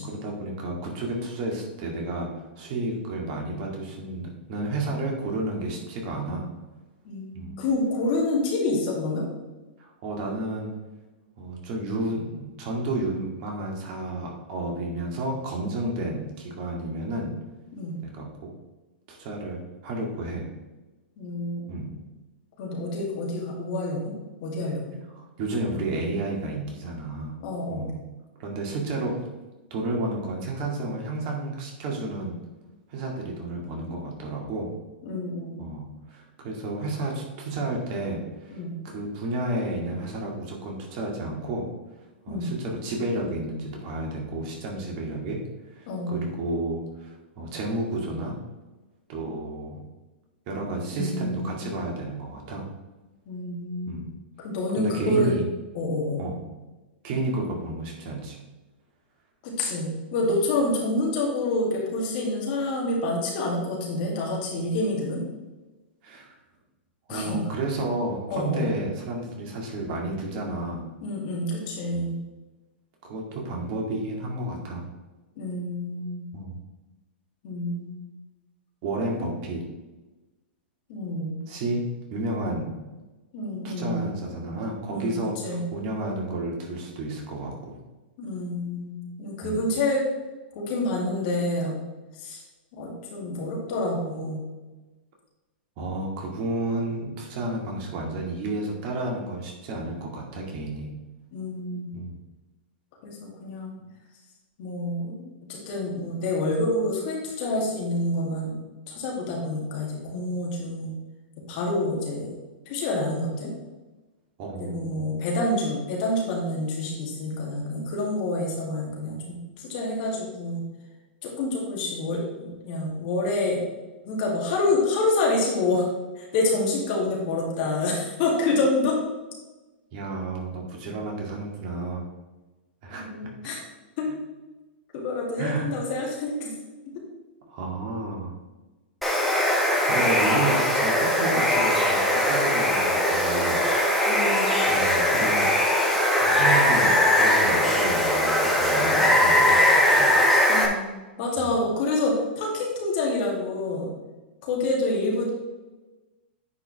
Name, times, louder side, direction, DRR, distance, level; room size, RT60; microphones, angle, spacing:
voice 1, 0.0-6.5 7.3-7.6 9.8-10.7 11.4-17.3 18.0-18.5 19.1-20.5 21.7-22.0 25.2-27.4 27.7-28.0 28.4-29.3 29.7-32.4 32.9-34.7 35.6-41.7 42.3-48.4 49.1-49.8 50.5-52.7 53.9-54.1 54.8-55.4 56.2-56.4 57.0-58.4 66.0-66.3 67.1-70.9 71.8-72.1 73.0-74.8 76.3-76.6 78.8-79.6 81.5-82.8 83.6-87.8 89.4-89.6 95.8-100.9 101.9-102.2 114.4-115.0 129.9-132.0 132.8-133.3 135.4-135.7 137.5-138.3 139.8-143.6 144.2-144.4 144.7-145.6 146.2-150.2 151.4-151.5, right 2 dB, 50° right, 0 dB, 2.3 m, -31 dB
voice 2, 7.0-9.2 17.7-18.0 21.2-21.6 22.6-24.1 24.4-24.8 27.4-27.9 35.0-35.7 38.5-38.8 42.3-42.5 45.9-46.2 50.9-51.8 53.3-54.1 54.4-55.3 55.7-56.3 59.4-65.2 67.1-67.4 68.3-68.7 71.0-72.1 75.4-76.3 77.4-78.0 79.1-79.3 80.9-81.4 83.3-84.0 84.9-85.6 88.2-90.0 90.5-91.8 92.2-92.4 92.7-94.4 101.3-101.9 103.0-103.7 104.6-108.5 108.9-110.9 111.5-112.3 112.7-113.5 114.6-120.6 121.2-123.6 124.0-125.9 126.2-129.0 133.0-133.6 134.0-134.2 134.9-136.5 144.1-144.6 150.5-153.9 154.4-155.3, left 2 dB, 55° left, -2 dB, 2.6 m, -27 dB
Water, 139.0-150.7, left 1 dB, ahead, 1.5 m, -20 dB
9.5 x 4.9 x 3.6 m, 1.1 s
hypercardioid pair, 120°, 6 cm